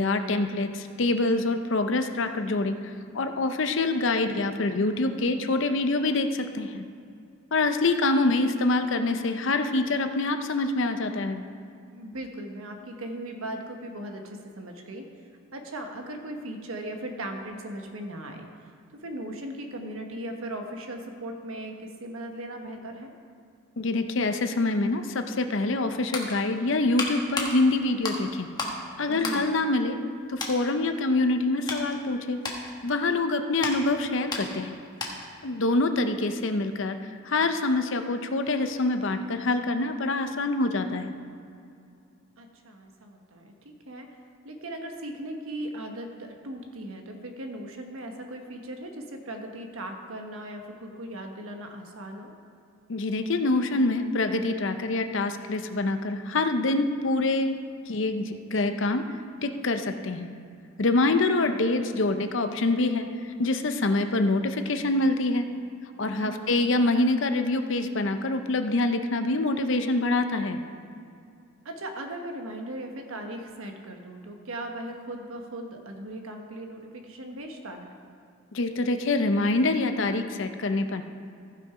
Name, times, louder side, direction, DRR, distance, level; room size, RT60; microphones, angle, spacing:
voice 1, 0.0-2.8 3.1-6.9 7.5-11.4 23.8-28.5 29.0-30.0 30.3-32.4 32.8-34.8 35.4-37.0 37.2-41.1 52.9-57.6 57.9-59.1 59.4-60.3 60.8-63.1 63.4-65.5 66.0-70.6 78.5-81.0, left 2 dB, 60° left, 8 dB, 0.7 m, -25 dB
voice 2, 11.9-15.1 15.5-18.5 19.0-23.1 29.1-29.5 42.4-44.1 44.4-52.3 66.1-66.6 71.6-77.9, right 1 dB, 80° right, 4 dB, 1.2 m, -38 dB
sound 1, 25.8-28.8 29.1-30.1 30.4-30.6 31.2-35.4 35.7-35.9, left 2 dB, 20° left, 1.2 m, -35 dB
15.0 x 6.0 x 5.0 m, 2.5 s
head